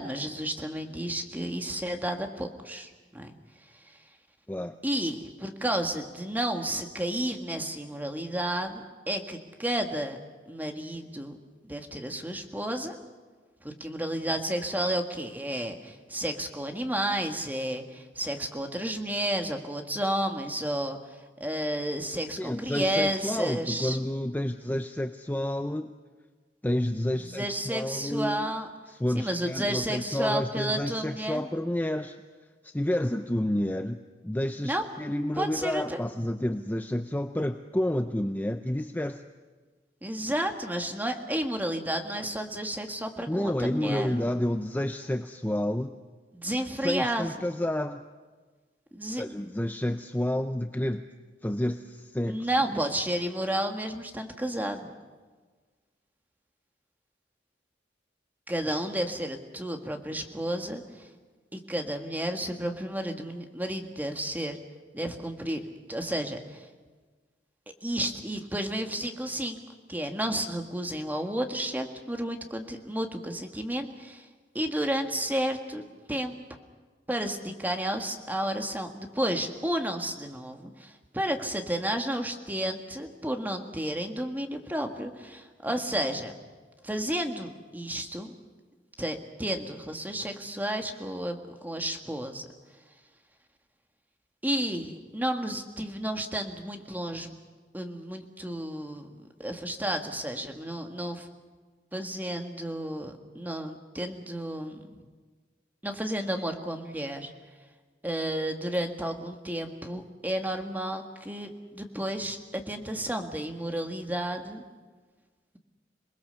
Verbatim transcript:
Mas Jesus também diz que isso é dado a poucos, não é? Claro. E, por causa de não se cair nessa imoralidade, é que cada marido deve ter a sua esposa, porque imoralidade sexual é o quê? É sexo com animais, é sexo com outras mulheres, ou com outros homens, ou uh, sexo Sim, com crianças. Tu, quando tens desejo sexual, tens desejo, desejo sexual... sexual... Sim, mas o desejo sexual, sexual pela desejo tua sexual mulher... para mulheres. Se tiveres a tua mulher... Deixas não, de ter imoralidade, outra... passas a ter desejo sexual para com a tua mulher e vice-versa. Exato, mas não é, a imoralidade não é só desejo sexual para com não, outra mulher. Não, a imoralidade mulher. É o desejo sexual desenfreado. Sem casar. Desen... Ou seja, o desejo sexual de querer fazer sexo. Não, podes ser imoral mesmo estando casado. Cada um deve ser a tua própria esposa e cada mulher o seu próprio marido. O marido deve ser, deve cumprir, ou seja, isto, e depois vem o versículo cinco, que é: não se recusem um ao outro, exceto por muito mútuo consentimento e durante certo tempo, para se dedicarem à oração. Depois, unam-se de novo, para que Satanás não os tente por não terem domínio próprio. Ou seja, fazendo isto, tendo relações sexuais com a, com a esposa e não, nos, não estando muito longe, muito afastados, ou seja, não, não fazendo, não tendo, não fazendo amor com a mulher uh, durante algum tempo, é normal que depois a tentação da imoralidade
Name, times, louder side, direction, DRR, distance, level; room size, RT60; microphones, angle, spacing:
voice 1, 0.0-3.3 4.8-10.2 10.5-11.3 11.6-13.0 13.6-21.0 21.4-24.0 27.3-28.7 29.1-31.5 34.6-34.8 35.4-36.0 40.0-44.1 46.3-47.3 48.9-49.2 52.3-54.9 58.5-61.1 61.5-64.6 64.9-65.6 65.9-66.6 67.8-69.6 69.9-74.2 74.5-76.4 77.1-86.3 86.8-88.3 89.0-92.5 94.4-97.3 97.7-99.1 99.4-101.3 101.9-104.9 105.8-107.3 108.0-114.6, right 1 dB, 10° right, 4 dB, 1.8 m, -32 dB
voice 2, 22.4-25.9 26.6-28.5 28.9-32.2 32.6-39.2 43.3-46.0 46.8-48.1 49.1-51.1 51.4-52.8, left 1 dB, 10° left, 7 dB, 0.6 m, -30 dB
27.0 x 20.0 x 6.9 m, 1.4 s
head